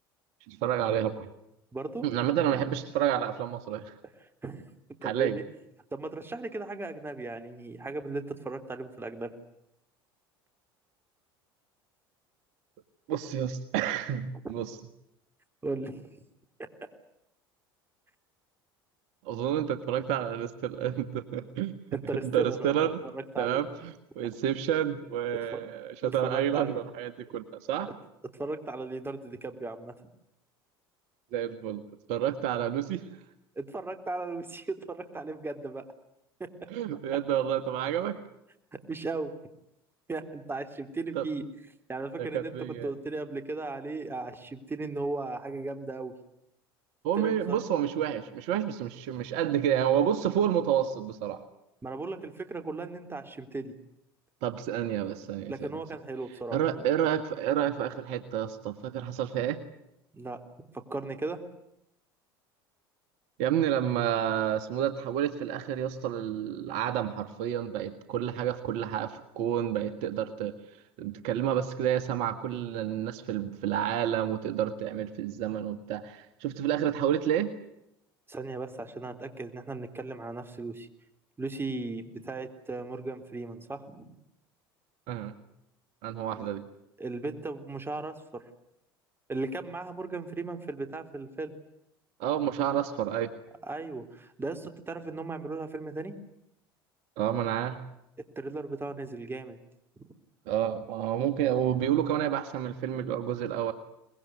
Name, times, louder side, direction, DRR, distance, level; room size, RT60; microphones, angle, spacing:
voice 1, 0.5-1.3 2.0-3.9 5.0-5.4 13.1-14.8 19.2-23.0 23.4-27.9 31.3-31.8 32.1-33.1 36.7-38.2 41.1-41.2 42.2-42.9 47.0-51.4 54.4-55.7 56.5-59.6 63.4-70.6 71.0-77.5 85.1-85.3 86.0-86.6 92.2-93.3 97.2-97.8 100.5-103.7, right 10 dB, 65° right, 11 dB, 1.7 m, -29 dB
voice 2, 1.7-2.1 2.5-2.7 4.4-4.6 5.0-5.4 5.9-9.3 15.6-16.1 21.9-23.6 25.5-25.6 26.2-26.8 28.4-29.9 33.6-35.9 36.4-36.5 38.9-39.3 40.1-41.4 41.9-42.5 42.8-46.1 47.2-47.6 51.8-53.7 55.4-56.9 60.1-60.4 60.7-61.4 78.3-80.9 81.4-84.2 86.3-86.5 87.0-88.4 89.3-91.5 93.6-96.2 98.4-99.6, right 3 dB, 20° right, 8 dB, 3.7 m, -36 dB
24.0 x 21.0 x 9.6 m, 0.82 s
hypercardioid pair, 75°, 12 cm